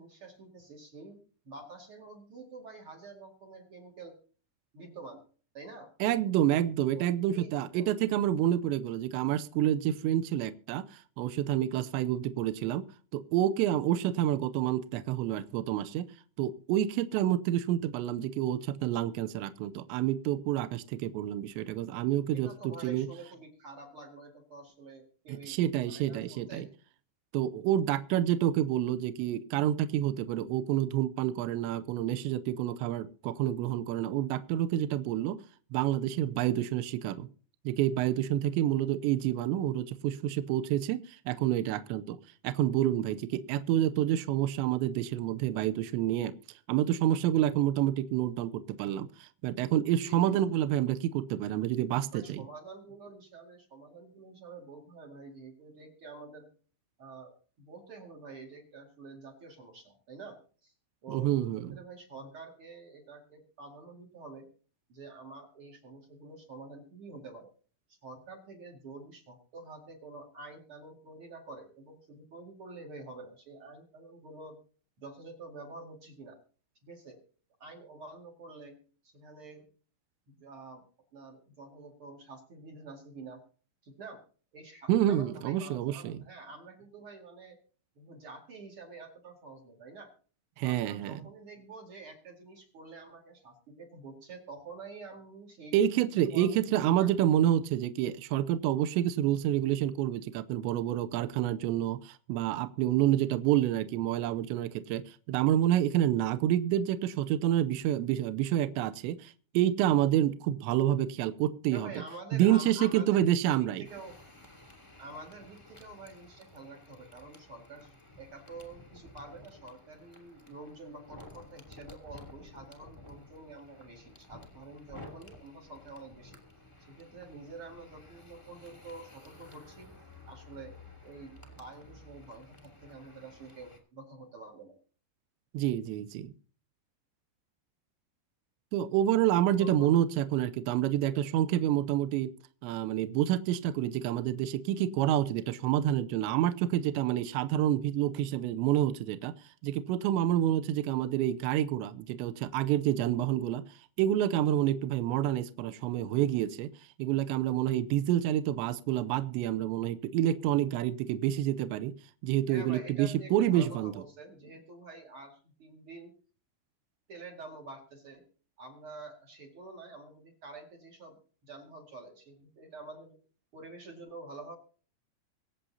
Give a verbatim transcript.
নিঃশ্বাস নিতেছে সেই বাতাসের মধ্যেও তো ভাই হাজার রকমের কেমিক্যাল বিদ্যমান, তাই না? একদম একদম এটা একদম সত্যি। এটা থেকে আমার মনে পড়ে গেল যে আমার স্কুলের যে ফ্রেন্ড ছিল একটা, ওর সাথে আমি ক্লাস ফাইভ অব্দি পড়েছিলাম। তো ওকে ওর সাথে আমার গত মান্থ দেখা হলো আর কি, গত মাসে। তো ওই ক্ষেত্রে আমি ওর থেকে শুনতে পারলাম যে কি ও হচ্ছে আপনার লাং ক্যান্সার আক্রান্ত। আমি তো পুরো আকাশ থেকে পড়লাম বিষয়টা, কারণ আমি ওকে এটা তো যতদূর ভাই চিনি। শুনে খুবই খারাপ লাগলো, এটা তো আসলে খুবই সেটাই মানে সেটাই এরকম হতে। সেটাই। তো ওর ডাক্তার যেটা ওকে বললো যে কি কারণটা কি হতে পারে, ও কোনো ধূমপান করে না, কোনো নেশা জাতীয় কোনো খাবার কখনো গ্রহণ করে না। ওর ডাক্তার ওকে যেটা বললো, বাংলাদেশের বায়ু দূষণের শিকারও, যে কি এই বায়ু দূষণ থেকে মূলত এই জীবাণু ওর হচ্ছে ফুসফুসে পৌঁছেছে, এখনো এটা আক্রান্ত। এখন বলুন ভাই যে কি এত এত যে সমস্যা আমাদের দেশের মধ্যে বায়ু দূষণ নিয়ে, আমরা তো সমস্যাগুলো এখন মোটামুটি নোট ডাউন করতে পারলাম, বাট এখন এর সমাধানগুলো ভাই আমরা কি করতে পারি আমরা যদি বাঁচতে ভাই চাই? সমাধানগুলোর হিসাবে সমাধানগুলো হিসাবে বলতে হয় ভাই, যেহেতু এটা একটি আমাদের আহ বলতে হবে ভাই, এটা একটা আসলে জাতীয় সমস্যা, তাই না? তো হুম হুম এক্ষেত্রে ভাই সরকারকে এটাকে প্রাধান্য দিতে হবে যে আমার এই সমস্যাগুলোর সমাধান কি কি হতে পারে। সরকার থেকে যদি শক্ত হাতে কোনো আইন কানুন তৈরি না করে, এবং শুধু তৈরি করলেই ভাই হবে না, সেই আইন কানুন গুলোর যথাযথ ব্যবহার হচ্ছে কিনা, ঠিক আছে? আইন অমান্য করলে সেখানে আহ, আপনার যথাযথ শাস্তির বিধান আছে কিনা, ঠিক না? এই হুম শাস্তি হুম হুম, ব্যবস্থা ভাই অবশ্যই করা অবশ্যই। দরকার। হ্যাঁ, আমরা কিন্তু ভাই মানে জাতি হিসাবে এতটা সহজ নয়, তাই না? হ্যাঁ আমরা হ্যাঁ। যখনই দেখবো যে একটা জিনিস করলে আমাকে শাস্তি পেতে হচ্ছে, তখনই আমি সেই এই ক্ষেত্রে এই ক্ষেত্রে পদক্ষেপটা আমার যেটা মনে হচ্ছে যে কি সরকার তো অবশ্যই কিছু রুলস এন্ড রেগুলেশন করবে, যে কি আপনার বড় বড় কারখানার জন্য, বা আপনি অন্যান্য যেটা বললেন আর কি ময়লা আবর্জনার ক্ষেত্রে। বাট আমার মনে হয় এখানে নাগরিকদের যে একটা সচেতনের বিষয় বিষয় বিষয় একটা আছে, এইটা আমাদের খুব ভালোভাবে খেয়াল করতেই হ্যাঁ ভাই, হবে। আমাদের দিন আম- শেষে কিন্তু আমাদের ভাই দেশে দিক আমরাই। থেকেও আমাদের দিক থেকেও ভাই জিনিসটা খেয়াল রাখতে হবে, কারণ সরকার একা তো কিছু পারবে না। সরকারি লোকজন বা কর্মকর্তা হিসেবে অল্পই, সাধারণ লোকজনই আমরা বেশি, সাধারণ জনগণই আমরা সংখ্যা অনেক বেশি। সেক্ষেত্রে নিজেরা আমরা যতদিন না পর্যন্ত সতর্ক হচ্ছি, আসলে এই বায়ু দূষণের ভয়ঙ্কর হাত থেকে আমাদের আসলে কেউ রক্ষা করতে পারবে না। জি জি জি। তো ওভারঅল আমার তো যেটা মনে হচ্ছে এখন আর কি, তো আমরা যদি একটা সংক্ষেপে মোটামুটি আহ, মানে বোঝার চেষ্টা করি যে কি আমাদের দেশে কি কি করা উচিত এটা সমাধানের জন্য, আমার চোখে যেটা মানে সাধারণ ভি- লোক হিসেবে মনে হচ্ছে যেটা, যে কি প্রথম আমার মনে হচ্ছে যে কি আমাদের এই গাড়ি ঘোড়া যেটা হচ্ছে আগের যে যানবাহনগুলা, এগুলোকে আমার মনে হয় একটু ভাই মডার্নাইজ করার সময় হয়ে গিয়েছে। এগুলোকে আমরা মনে হয় ডিজেল চালিত বাসগুলা বাদ দিয়ে আমরা মনে হয় একটু ইলেকট্রনিক গাড়ির দিকে বেশি যেতে পারি, যেহেতু হ্যাঁ এগুলো ভাই, একটু এটা বেশি আপনি একটা পরিবেশ ভালো কথা বান্ধব। বলছেন। যেহেতু ভাই আর দিন দিন তেলের দামও বাড়তেছে, আমরা সেই তুলনায় আমরা যদি কারেন্টে যেসব যানবাহন চলে, সেক্ষেত্রে এটা আমাদের পরিবেশের জন্য ভালো হবে।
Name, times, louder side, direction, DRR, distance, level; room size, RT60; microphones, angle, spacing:
voice 1, 0.0-4.2 4.7-5.2 5.5-5.9 6.9-7.9 22.3-25.6 25.9-26.7 50.0-50.5 52.1-56.5 57.0-60.7 61.0-64.5 64.9-67.5 67.9-74.6 75.0-76.4 76.8-77.2 77.6-79.7 80.3-80.8 81.1-83.4 83.8-84.2 84.5-87.6 88.0-90.1 90.6-97.3 111.7-114.2 115.0-126.4 126.8-129.9 130.3-130.8 131.0-134.8 139.6-139.9 162.5-166.1 167.1-168.2 168.6-171.2 171.4-173.2 173.5-174.6, right 3 dB, 45° right, 2 dB, 1.9 m, -48 dB
voice 2, 6.0-12.8 13.1-16.0 16.4-23.1 25.3-26.7 27.3-35.4 35.7-37.3 37.7-42.2 42.4-46.3 46.7-52.4 61.1-61.8 84.9-86.2 90.6-91.2 95.7-111.9 112.3-113.8 135.5-136.3 138.7-142.3 142.6-149.3 149.6-153.6 154.0-156.7 157.0-161.9 162.2-163.9, right 12 dB, 80° right, 11 dB, 2.8 m, -28 dB
sound 1, 113.8-133.8, left 2 dB, 10° left, 1.6 m, -53 dB
24.5 x 8.5 x 2.8 m, 0.40 s
omnidirectional pair, 5.6 m